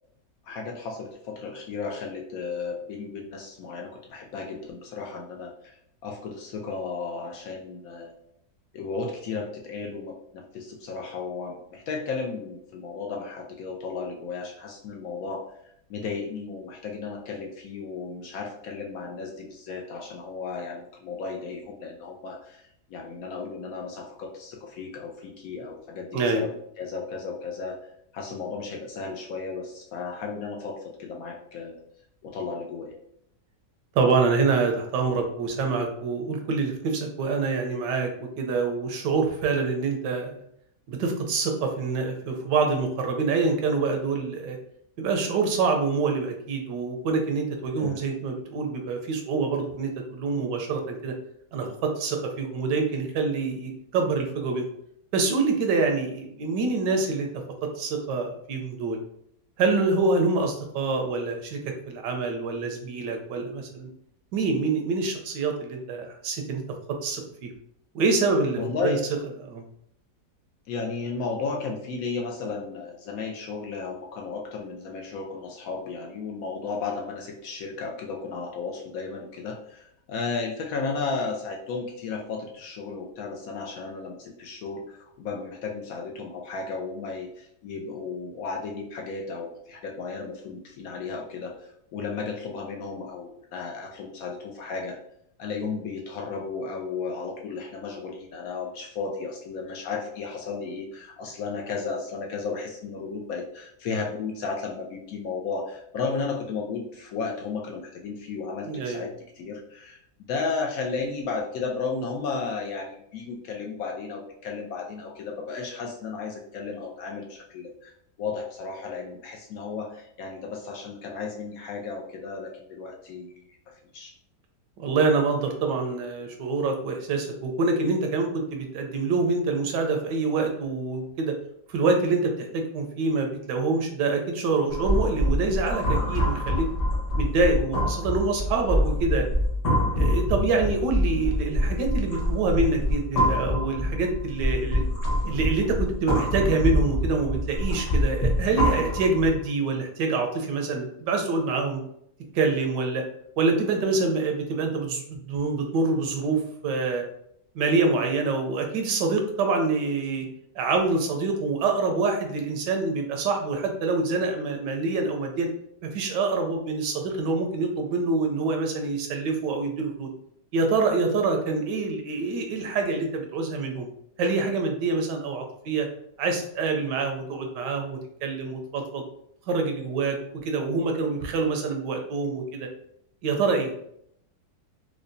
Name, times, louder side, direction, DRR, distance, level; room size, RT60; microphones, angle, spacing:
voice 1, 0.5-5.8 6.0-8.1 8.7-15.5 15.9-22.6 22.9-27.8 28.1-31.8 32.2-32.9 47.8-48.1 68.6-69.0 70.7-79.8 80.1-95.0 95.4-110.0 110.3-117.9 118.2-123.3 123.7-124.1 140.5-140.7, left 4 dB, 70° left, 1 dB, 0.9 m, -34 dB
voice 2, 26.1-26.4 33.9-40.4 40.9-44.6 45.0-51.1 51.5-54.7 55.1-57.3 57.8-59.0 59.6-63.9 64.3-66.6 67.0-67.5 67.9-69.0 69.4-69.6 108.7-109.0 124.8-131.3 131.7-136.7 137.2-139.2 140.0-144.8 145.2-151.8 152.3-153.0 153.4-157.0 157.5-160.3 160.6-165.5 165.8-170.1 170.5-173.9 174.2-175.9 176.2-179.0 179.5-182.7 183.2-183.7, right 3 dB, 90° right, 3 dB, 1.3 m, -26 dB
sound 1, 134.7-149.4, equal, 35° left, 0.8 m, -25 dB
4.7 x 2.2 x 2.6 m, 0.72 s
omnidirectional pair, 1.8 m